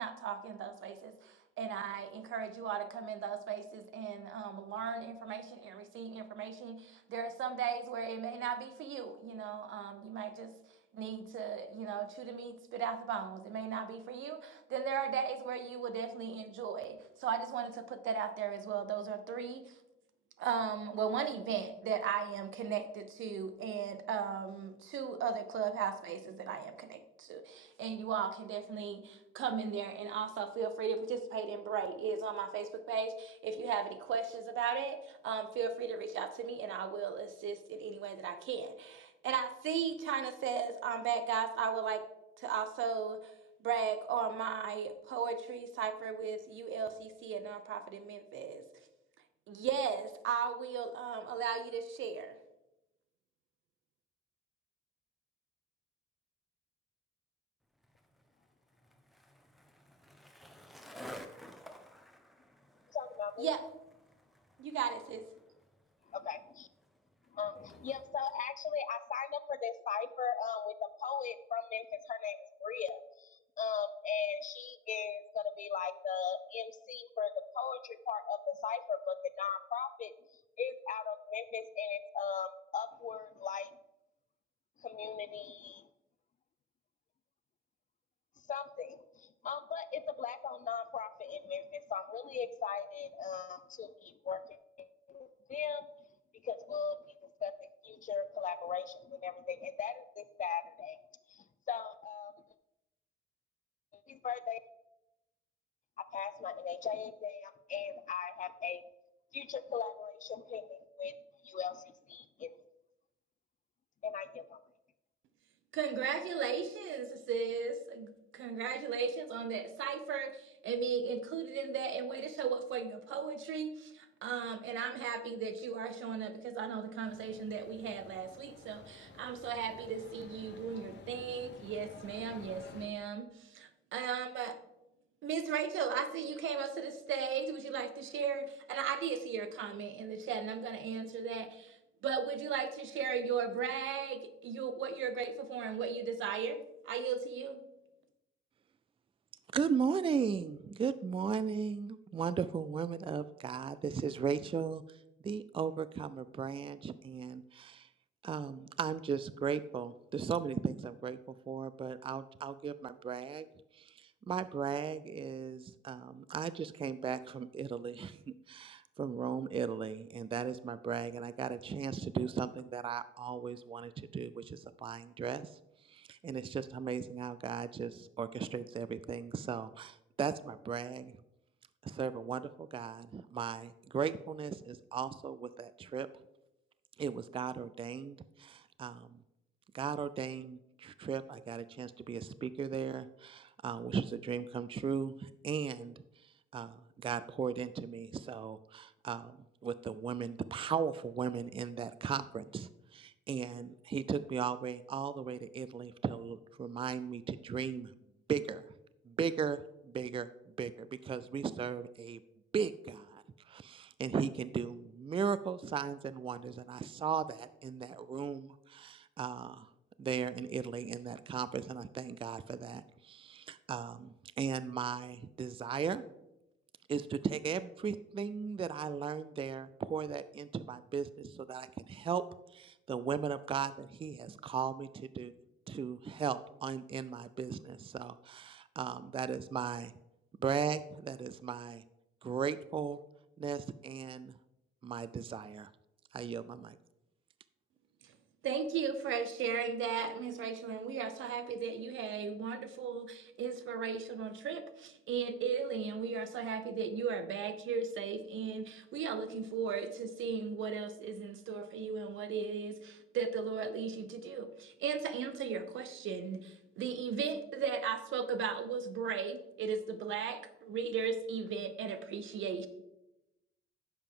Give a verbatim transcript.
not talk in those spaces. And I encourage you all to come in those spaces and um, learn information and receive information. There are some days where it may not be for you. You know, um, you might just need to, you know, chew the meat, spit out the bones. It may not be for you. Then there are days where you will definitely enjoy it. So I just wanted to put that out there as well. Those are three Um, well, one event that I am connected to, and um, two other Clubhouse spaces that I am connected to. And you all can definitely come in there, and also feel free to participate in Bray. It is on my Facebook page. If you have any questions about it, um, feel free to reach out to me, and I will assist in any way that I can. And I see China says, I'm back, guys. I would like to also brag on my poetry cipher with U L C C, a nonprofit in Memphis. Yes, I will um, allow you to share. Yep, you got it, sis. Okay. Um, yep, so actually I signed up for this cipher um, with a poet from Memphis. Her name is Bria. Um, and she is going to be like the M C for the poetry part of the cipher, but the nonprofit is out of Memphis, and it's um Upward Light Community something. Um, but it's a Black-owned nonprofit in Memphis, so I'm really excited um to be working with them, because we'll be discussing future collaborations and everything, and that is this Saturday. So um. His birthday, I passed my N H A exam, and I have a future collaboration pending with U L C C, in, and I give my mic. Congratulations, sis. Congratulations on that cipher and being included in that, and way to show up for your poetry. Um, and I'm happy that you are showing up, because I know the conversation that we had last week. So I'm so happy to see you doing your thing. Yes, ma'am. Yes, ma'am. Um, Miss Rachel, I see you came up to the stage. Would you like to share? And I did see your comment in the chat, and I'm going to answer that. But would you like to share your brag, your what you're grateful for, and what you desire? I yield to you. Good morning. Good morning, wonderful women of God. This is Rachel, the Overcomer Branch, and um, I'm just grateful. There's so many things I'm grateful for, but I'll I'll give my brag. My brag is um, I just came back from Italy, from Rome, Italy, and that is my brag. And I got a chance to do something that I always wanted to do, which is a flying dress. And it's just amazing how God just orchestrates everything. So that's my brag. I serve a wonderful God. My gratefulness is also with that trip. It was God ordained. Um, God ordained trip. I got a chance to be a speaker there, uh, which was a dream come true. And uh, God poured into me. So um, with the women, the powerful women in that conference. And he took me all the way, all the way to Italy to remind me to dream bigger, bigger, bigger, bigger, because we serve a big God, and he can do miracles, signs, and wonders. And I saw that in that room uh, there in Italy in that conference, and I thank God for that. Um, and my desire is to take everything that I learned there, pour that into my business so that I can help the women of God that he has called me to do, to help on, in my business. So um, that is my brag, that is my gratefulness, and my desire. I yield my mic. Thank you for sharing that, Miz Rachel, and we are so happy that you had a wonderful, inspirational trip in Italy, and we are so happy that you are back here safe, and we are looking forward to seeing what else is in store for you and what it is that the Lord leads you to do. And to answer your question, the event that I spoke about was Bray. It is the Black Readers Event and Appreciation.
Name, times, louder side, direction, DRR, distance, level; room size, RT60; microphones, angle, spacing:
voice 1, 0.0-10.5 10.9-19.8 20.4-42.0 42.4-43.3 43.6-48.6 49.5-52.4 63.4-63.6 64.6-65.2 115.7-134.6 135.2-147.6 248.0-248.1 248.4-272.7, right 6 dB, 80° right, 11 dB, 0.9 m, -36 dB
Skateboard, 57.8-68.4, equal, ahead, 1.2 m, -54 dB
voice 2, 62.9-63.5 66.1-66.7 67.3-73.3 73.6-80.1 80.6-83.7 84.8-85.9 88.5-95.9 96.4-97.1 97.4-101.0 101.3-102.3 103.9-104.6 106.0-108.8 109.3-111.1 111.4-112.6 114.0-114.6, left 7 dB, 40° left, 14 dB, 0.5 m, -38 dB
sound 1, 127.0-132.9, left 4 dB, 60° left, 1.1 m, -53 dB
voice 3, 149.5-157.9 158.2-161.2 161.5-163.5 163.7-175.6 175.9-181.1 181.8-186.1 187.0-189.2 189.7-195.9 196.2-199.4 199.6-207.9 208.3-208.6 209.1-212.2 212.5-219.7 220.0-226.0 226.9-232.2 232.5-235.3 235.7-239.9 240.4-241.8 242.2-243.0 243.4-244.3 244.8-245.7 246.1-246.8, right 6 dB, 25° right, 15 dB, 0.4 m, -37 dB
10.0 x 7.0 x 3.7 m, 0.88 s
cardioid pair, 90°, 20 cm